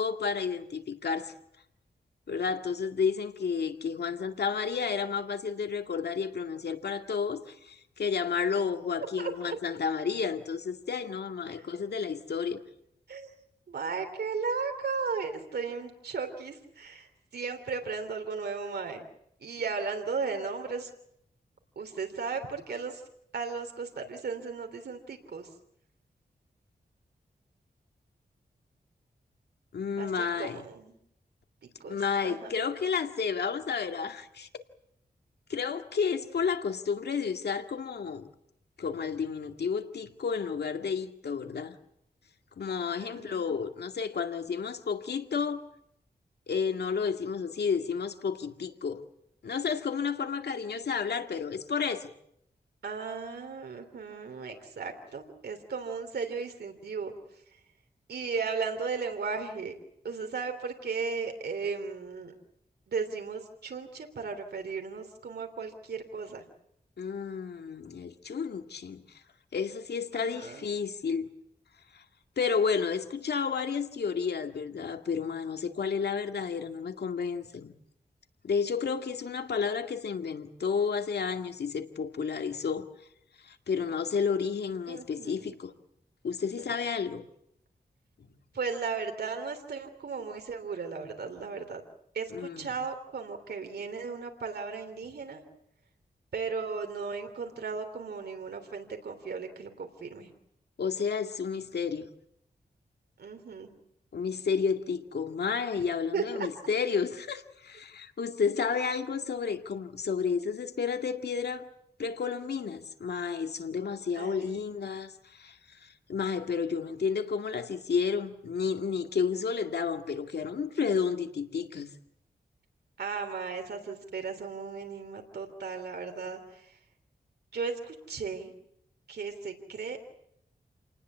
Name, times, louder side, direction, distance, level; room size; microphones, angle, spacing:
voice 1, 0.0-1.3 2.3-12.6 29.7-30.6 31.9-34.5 35.5-38.3 38.8-41.8 42.6-45.6 46.5-49.0 49.4-52.1 67.0-69.2 69.5-71.3 71.9-72.0 72.4-77.7 78.4-82.9 83.4-85.7 86.2-87.3 92.3-92.7 100.8-102.1 104.1-111.7 112.0-121.9, left 6 dB, 85° left, 2.2 m, -31 dB
voice 2, 9.2-9.6 11.5-11.6 13.1-13.3 13.7-19.0 19.4-20.9 21.7-23.0 23.3-25.5 30.0-31.0 31.8-32.5 43.0-43.5 52.8-57.1 58.1-59.7 60.0-62.3 62.9-66.4 70.1-70.7 84.9-85.6 86.5-86.8 88.5-91.8 92.1-95.4 96.3-100.3 103.2-103.7 106.1-106.5 114.2-114.6 123.0-126.8 127.5-128.5 129.1-130.0, right 5 dB, 85° right, 3.2 m, -36 dB
28.5 x 19.5 x 7.5 m
wide cardioid pair, 75°, 16 cm